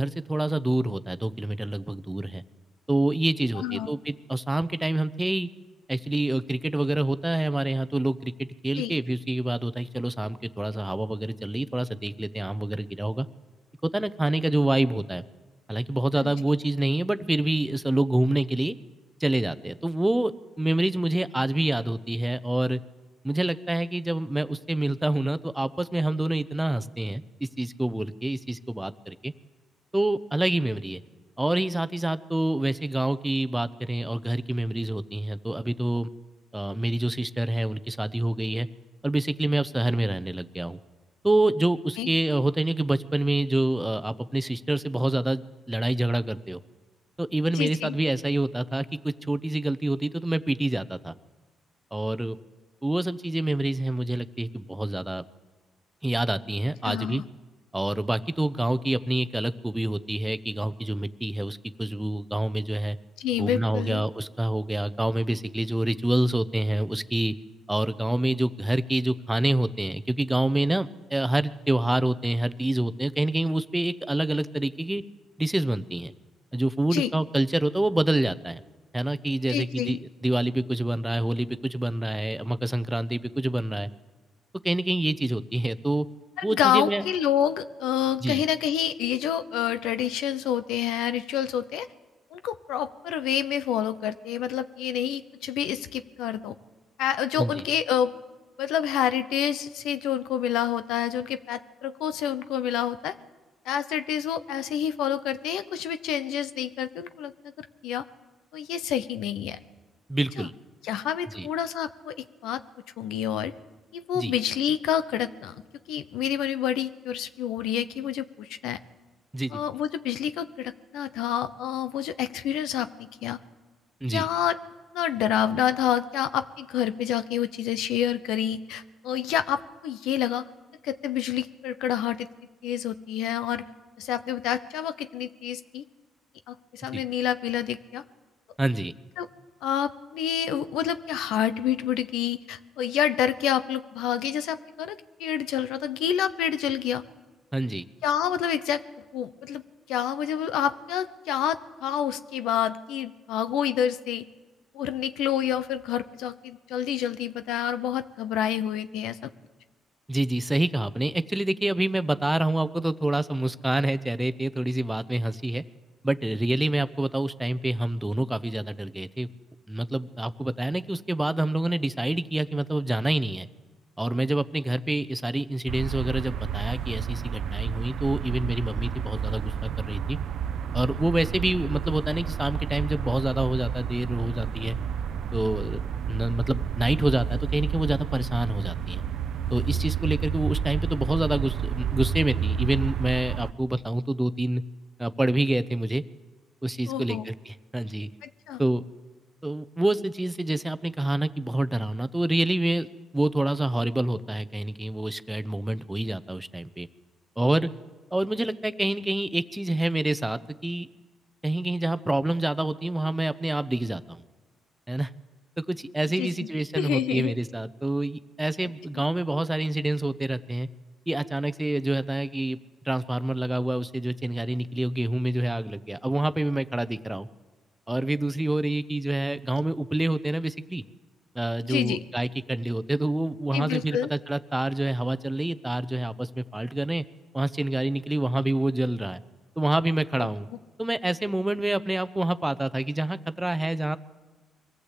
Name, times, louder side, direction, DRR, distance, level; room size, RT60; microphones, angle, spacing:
voice 1, 0.0-2.4 2.9-5.5 5.9-13.3 13.8-15.2 15.7-18.7 19.2-22.8 23.2-29.3 29.9-31.0 31.4-36.1 36.5-38.7 39.0-40.8 41.2-46.6 47.2-51.1 51.9-52.4 52.8-55.2 56.0-57.2 57.7-63.0 63.4-67.3 67.7-75.0 75.4-76.1 76.5-78.6 78.9-83.9 84.6-86.1 86.4-87.0 88.2-88.4 97.4-97.6 110.1-110.5 111.3-111.5 114.1-114.3 119.3-119.6 124.0-124.3 136.9-137.0 138.6-138.9 147.5-147.8 160.1-165.6 166.0-169.3 169.7-173.5 174.0-180.2 180.7-184.8 185.3-189.0 189.5-194.6 195.0-196.0 196.6-198.1 198.6-198.8 199.4-202.9 203.1-206.9 207.4-207.7 208.1-210.9 211.4-214.2 214.9-215.1 215.6-220.7 221.1-222.6 222.8-227.3 227.9-230.8 231.3-237.0 237.3-239.2 239.6-240.5 240.8-244.0, right 1 dB, 10° right, 13 dB, 0.8 m, -27 dB
voice 2, 3.6-3.9 8.8-8.9 16.2-16.3 42.0-42.1 47.5-47.9 56.8-57.2 63.2-64.0 76.9-77.1 79.5-80.0 86.5-91.9 92.3-96.5 97.0-98.1 98.6-103.2 103.7-107.3 107.6-108.0 108.5-109.6 110.4-110.5 110.8-112.1 112.4-112.6 113.0-113.5 113.9-115.6 115.9-118.8 119.5-123.4 124.1-124.6 124.9-130.4 130.8-132.3 132.6-133.6 134.0-135.8 136.5-138.0 139.2-139.3 139.6-147.0 148.0-148.8 149.1-149.6 149.9-154.2 154.7-159.3 196.9-197.3 198.2-198.6 216.2-216.3 216.8-217.3 218.9-219.0 231.7-232.0 233.5-234.1, left 10 dB, 90° left, 13 dB, 0.8 m, -28 dB
sound 1, 175.7-193.5, right 8 dB, 70° right, 0.7 m, -30 dB
22.5 x 15.0 x 8.3 m, 1.3 s
cardioid pair, 90°, 0 cm